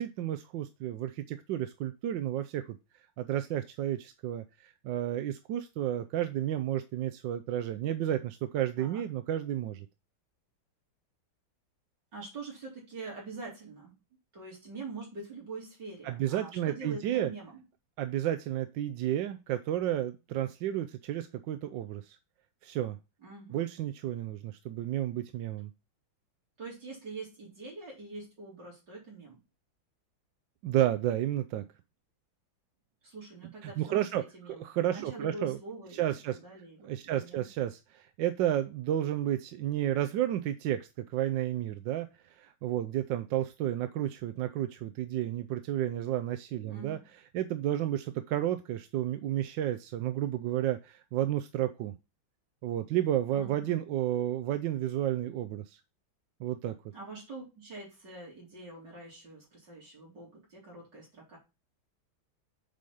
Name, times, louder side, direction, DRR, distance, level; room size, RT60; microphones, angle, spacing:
voice 1, 0.0-2.8 3.2-9.9 16.0-17.3 18.0-22.2 22.6-23.0 23.5-25.7 30.6-31.6 33.6-35.6 35.9-36.4 36.8-47.0 47.3-51.9 52.6-55.8 56.4-56.7, right 12 dB, 75° right, 9 dB, 1.2 m, -32 dB
voice 2, 12.1-13.9 14.3-17.6 23.2-23.6 26.6-29.4 33.0-37.5 46.6-47.0 53.3-53.8 56.9-61.4, right 3 dB, 60° right, -3 dB, 4.7 m, -44 dB
7.6 x 5.0 x 5.4 m, 0.28 s
omnidirectional pair, 2.2 m